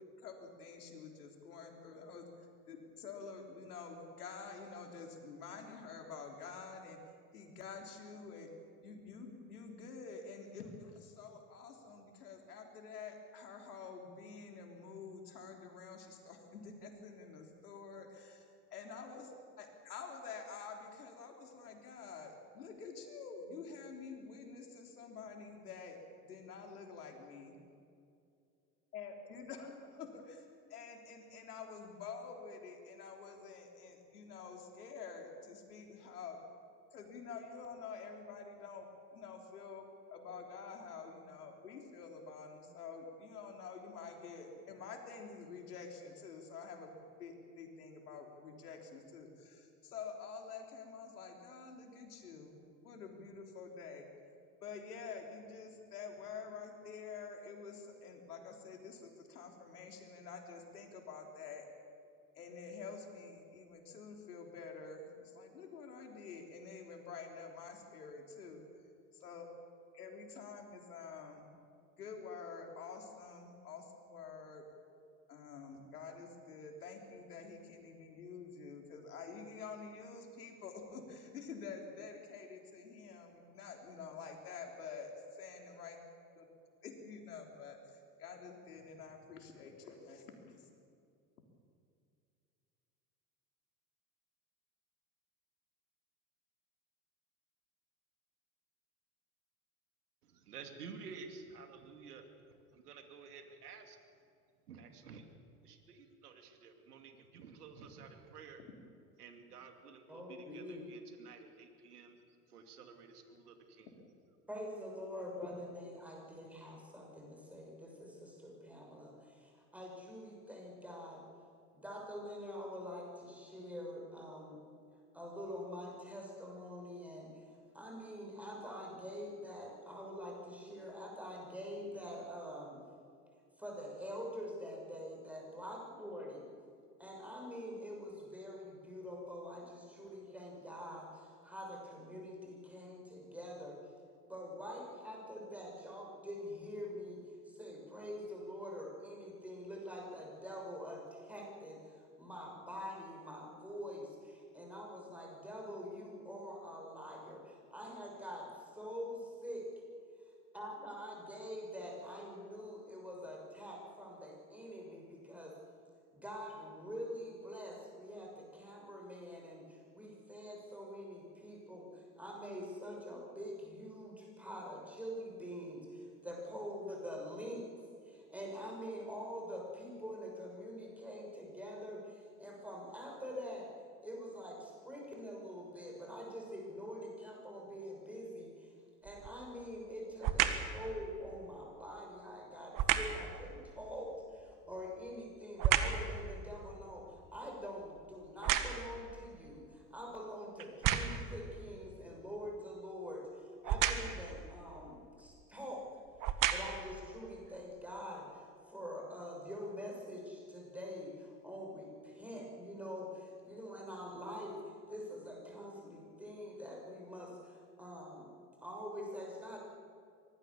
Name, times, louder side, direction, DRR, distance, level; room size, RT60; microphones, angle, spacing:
voice 1, 0.2-2.3 2.7-7.0 7.3-8.5 8.8-19.3 19.6-27.6 28.9-36.4 36.9-38.9 39.1-52.6 52.8-54.1 54.6-61.7 62.3-68.6 69.2-69.5 69.9-71.5 72.0-74.6 75.3-86.0 86.4-86.5 86.8-90.7 115.4-115.5, left 5 dB, 80° left, 3 dB, 3.6 m, -48 dB
voice 2, 100.5-102.3 102.7-104.0 104.7-105.3 105.6-108.6 109.2-112.2 112.5-113.9, right 5 dB, 80° right, 6 dB, 2.7 m, -52 dB
voice 3, 110.1-110.8 114.5-121.2 121.7-124.6 125.1-127.4 127.7-132.8 133.6-136.5 137.0-143.8 144.3-147.2 147.5-159.7 160.5-165.5 166.1-177.7 178.1-183.7 184.0-188.7 189.0-205.8 206.5-218.3 218.6-219.6, equal, 5° right, -1 dB, 6.5 m, -45 dB
sound 1, 189.1-189.5 190.2-190.7 192.7-193.2 194.7-196.1 196.6-199.1 199.7-199.8 200.6-201.3 203.6-204.2 205.3-205.4 206.1-206.9 207.5-207.6, right 10 dB, 45° right, 1.9 m, -32 dB
24.5 x 19.0 x 7.2 m, 2.4 s
hypercardioid pair, 80°, 45 cm